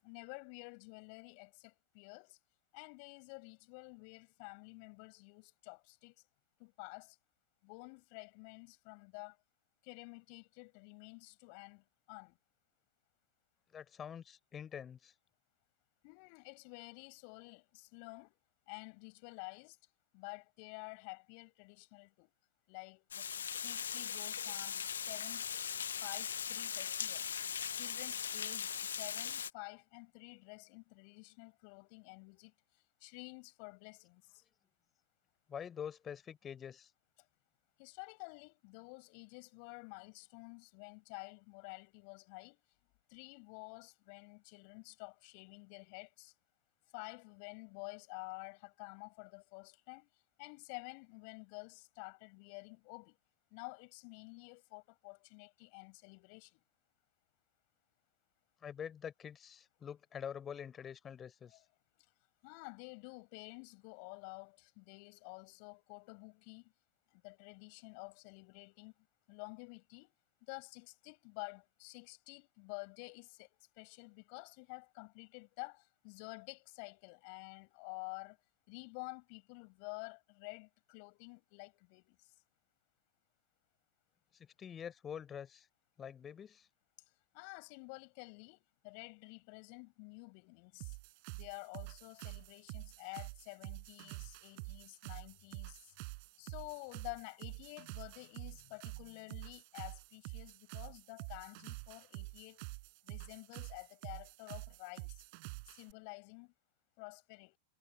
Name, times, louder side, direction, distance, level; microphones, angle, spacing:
voice 1, 0.0-2.4 2.7-6.1 6.6-7.2 7.6-9.4 9.8-12.4 16.0-18.4 18.7-19.8 20.1-22.3 22.7-25.5 26.0-27.3 27.7-34.4 37.8-42.6 43.1-46.3 46.9-50.1 50.4-53.2 53.5-56.6 61.5-61.6 62.0-62.1 62.4-66.7 67.1-68.9 69.3-70.1 70.4-78.4 78.7-82.3 87.3-91.0 91.3-95.9 96.4-102.6 103.0-105.2 105.7-106.5 107.0-107.6, left 38 dB, 45° left, 7.8 m, -50 dB
voice 2, 13.7-15.1 35.5-36.9 58.6-61.6 84.3-85.7 86.0-86.7, left 8 dB, 25° left, 3.9 m, -46 dB
Water, 23.1-29.5, left 8 dB, 65° left, 0.5 m, -39 dB
sound 1, 90.8-105.9, right 35 dB, 45° right, 4.8 m, -48 dB
figure-of-eight pair, 90°, 0 cm